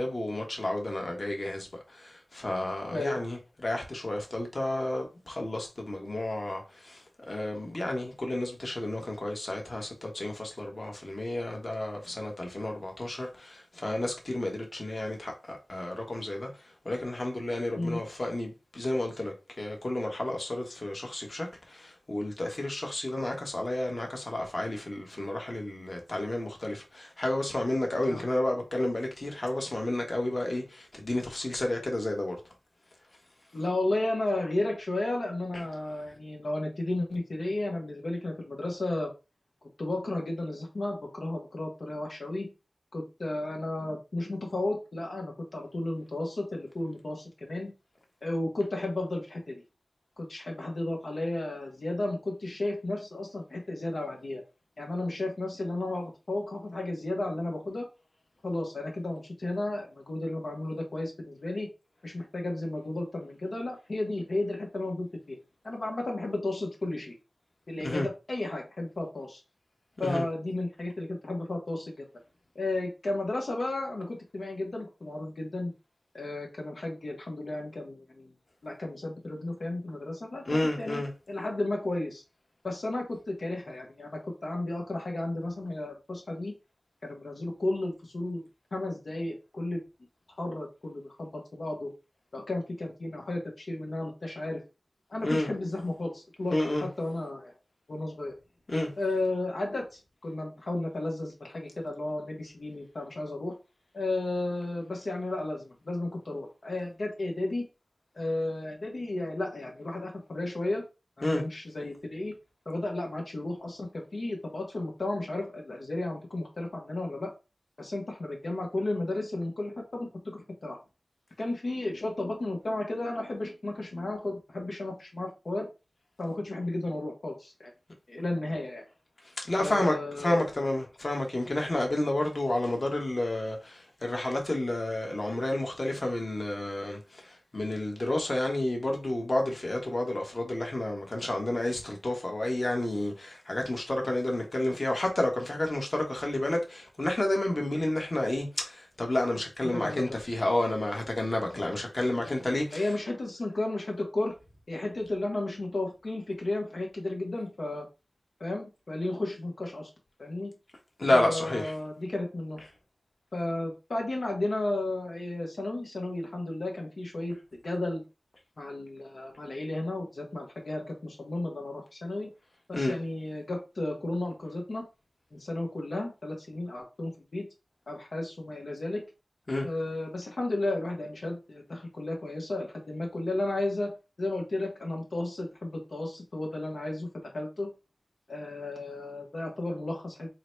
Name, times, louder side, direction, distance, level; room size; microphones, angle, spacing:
voice 1, 0.0-32.4 35.5-35.6 67.8-68.1 70.0-70.2 80.4-81.1 95.2-95.5 96.5-96.9 98.7-98.9 111.2-111.4 129.2-152.9 161.0-161.7 172.7-173.0 179.5-179.7, left 1 dB, 45° left, 1.1 m, -31 dB
voice 2, 33.5-39.1 39.8-42.5 42.9-47.7 48.2-49.6 50.2-54.4 54.8-57.9 58.4-61.7 62.0-65.4 65.6-67.1 67.7-69.4 70.0-71.9 72.5-75.7 76.1-78.3 78.6-80.4 80.8-81.0 81.3-82.2 82.6-86.5 87.0-88.5 88.7-89.8 90.4-91.9 92.3-94.6 95.1-97.5 97.9-98.3 99.0-103.5 103.9-107.6 108.1-110.8 111.2-112.3 112.7-117.3 117.8-120.8 121.4-125.7 126.2-127.7 128.1-128.8 129.6-130.4 149.7-150.2 152.7-154.3 154.7-157.9 158.4-159.9 160.2-160.5 161.1-162.6 163.3-167.4 167.6-168.0 168.6-172.3 172.7-174.8 175.3-177.4 177.9-179.0 179.6-183.9 184.2-187.1 187.3-187.7 188.3-190.3, left 2 dB, 75° left, 0.9 m, -33 dB
3.8 x 2.2 x 4.4 m
wide cardioid pair, 75°, 0 cm